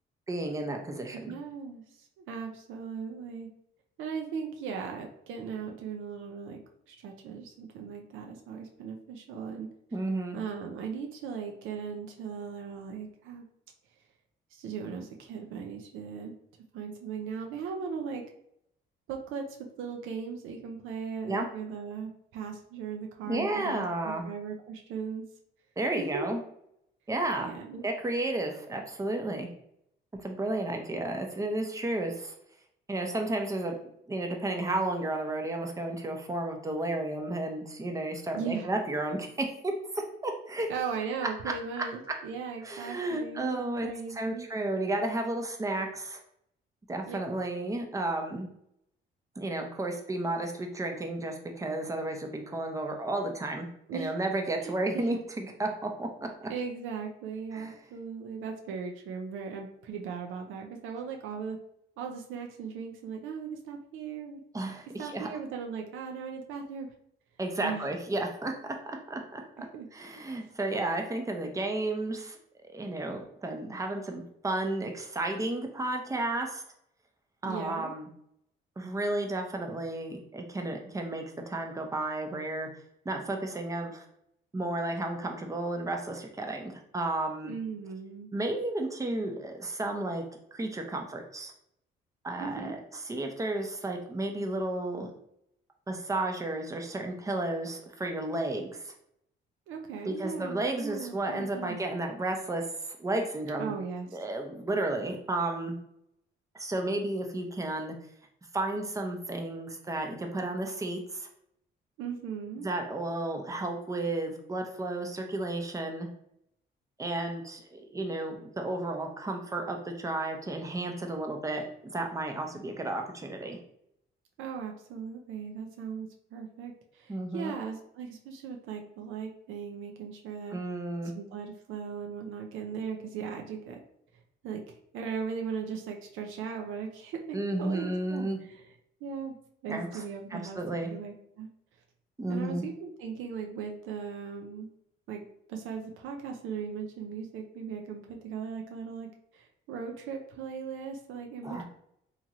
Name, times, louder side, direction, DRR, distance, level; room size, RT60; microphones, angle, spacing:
voice 1, 0.3-1.3 9.9-10.4 21.3-21.5 23.2-24.3 25.8-26.4 27.1-27.6 27.8-29.5 30.2-32.3 32.9-33.7 34.1-40.7 41.8-41.9 42.6-46.2 46.9-48.5 49.4-56.5 57.5-57.7 64.5-65.3 67.4-69.7 69.9-72.4 72.7-76.6 77.4-78.1 78.8-82.7 83.1-84.0 84.5-87.5 88.3-90.2 90.5-91.5 92.2-95.1 95.9-98.9 100.0-103.7 104.1-105.8 106.5-107.9 108.5-111.3 112.6-116.1 117.0-121.6 121.9-123.6 127.1-127.5 130.5-131.1 137.3-138.4 139.7-140.0 140.3-140.9 142.2-142.7 151.4-151.6, right 2 dB, 15° right, 3 dB, 0.6 m, -32 dB
voice 2, 1.3-3.5 4.0-6.6 6.9-9.7 10.3-13.4 14.5-16.3 16.7-18.2 19.1-25.2 26.0-26.3 27.4-27.8 38.3-38.7 40.7-44.5 47.1-47.2 53.9-54.1 54.6-55.2 56.5-61.6 62.0-64.4 65.0-66.9 67.6-67.9 69.7-69.9 77.4-77.9 87.4-88.3 92.4-92.8 99.7-101.8 103.5-104.1 112.0-112.7 124.4-130.6 131.1-133.8 134.1-138.7 139.0-139.4 139.6-140.6 140.9-141.5 142.3-144.7 145.1-145.2 145.5-149.1 149.3-151.6, right 6 dB, 85° right, 2 dB, 0.4 m, -38 dB
2.9 x 2.8 x 2.5 m, 0.73 s
cardioid pair, 90°, 20 cm